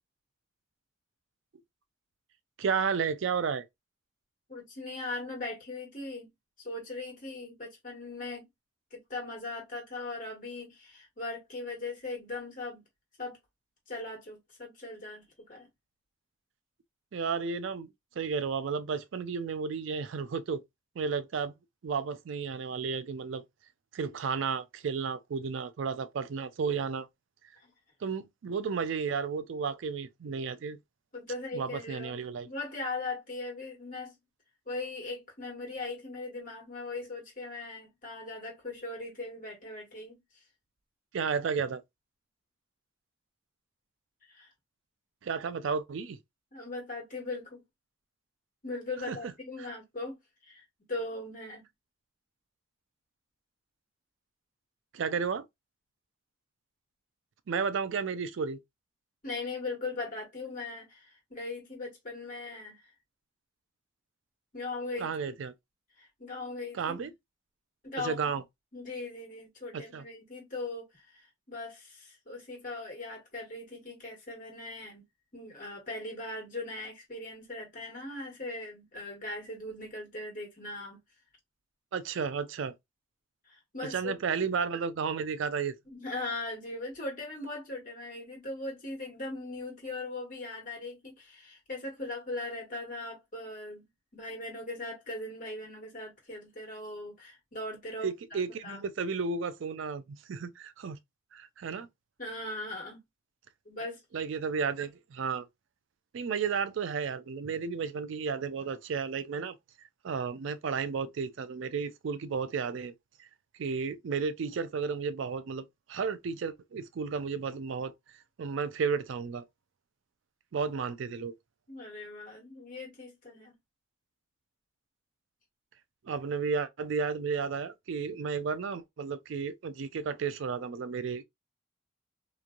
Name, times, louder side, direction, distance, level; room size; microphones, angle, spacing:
voice 1, 2.6-3.7 17.1-20.6 21.0-21.5 21.8-23.4 23.9-27.1 28.0-30.8 31.5-32.5 41.1-41.8 45.2-46.2 49.1-49.2 49.6-49.7 54.9-55.5 57.5-58.6 65.0-65.5 66.7-67.1 68.0-68.4 69.7-70.0 81.9-82.7 83.8-85.8 98.0-101.0 101.3-101.9 104.1-105.5 106.1-109.6 110.0-112.9 113.2-113.3 113.6-117.9 118.4-119.4 120.5-121.3 126.0-131.2, right 5 dB, 70° right, 0.4 m, -33 dB
voice 2, 4.5-6.3 6.6-8.5 8.9-12.8 13.2-13.4 13.9-15.7 27.6-27.7 31.1-34.1 34.6-40.2 44.3-44.5 46.5-47.6 48.6-50.2 50.4-51.6 59.2-62.9 64.5-65.3 66.0-67.1 67.8-68.2 68.7-75.0 75.3-81.0 83.5-84.2 85.9-93.9 94.1-98.8 102.2-103.0 103.6-104.0 121.7-123.5, left 2 dB, 40° left, 1.5 m, -39 dB
3.0 x 2.5 x 2.3 m
head